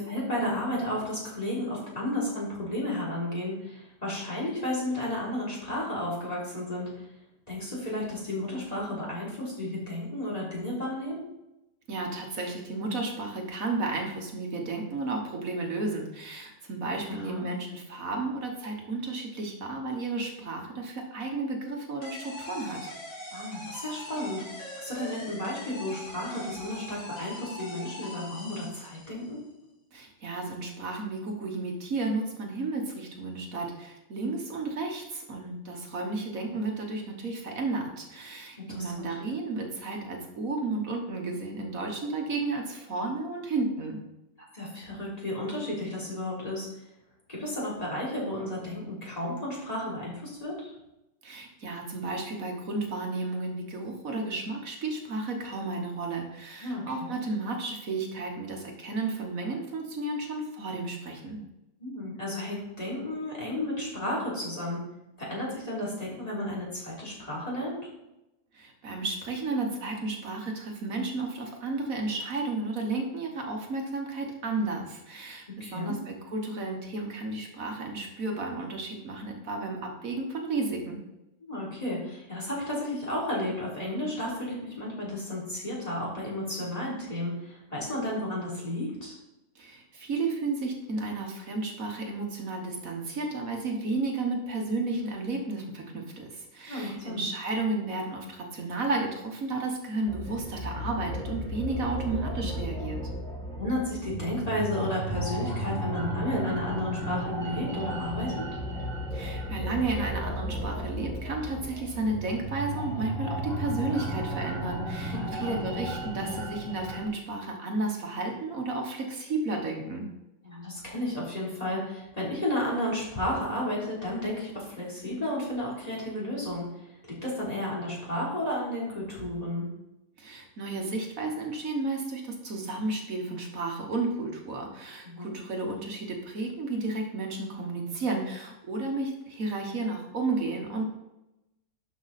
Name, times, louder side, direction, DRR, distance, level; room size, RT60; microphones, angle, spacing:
voice 1, 0.0-7.0 7.5-11.2 17.1-17.4 23.3-24.4 24.7-29.4 38.6-39.1 44.5-46.7 47.3-50.7 56.6-57.1 61.8-64.8 65.2-67.8 75.6-76.0 81.4-89.2 96.7-97.2 103.6-108.4 115.1-115.5 120.4-129.6 135.0-135.3, left 1 dB, 25° left, -5 dB, 3.4 m, -32 dB
voice 2, 11.9-22.9 29.9-44.0 51.2-61.4 68.5-81.0 89.6-103.0 109.1-120.1 130.2-140.8, right 3 dB, 70° right, 2 dB, 1.8 m, -33 dB
sound 1, 22.0-29.4, left 1 dB, 65° left, 2.6 m, -42 dB
sound 2, 100.1-117.1, right 1 dB, 5° left, 1.2 m, -34 dB
11.5 x 5.5 x 4.1 m, 0.91 s
omnidirectional pair, 1.5 m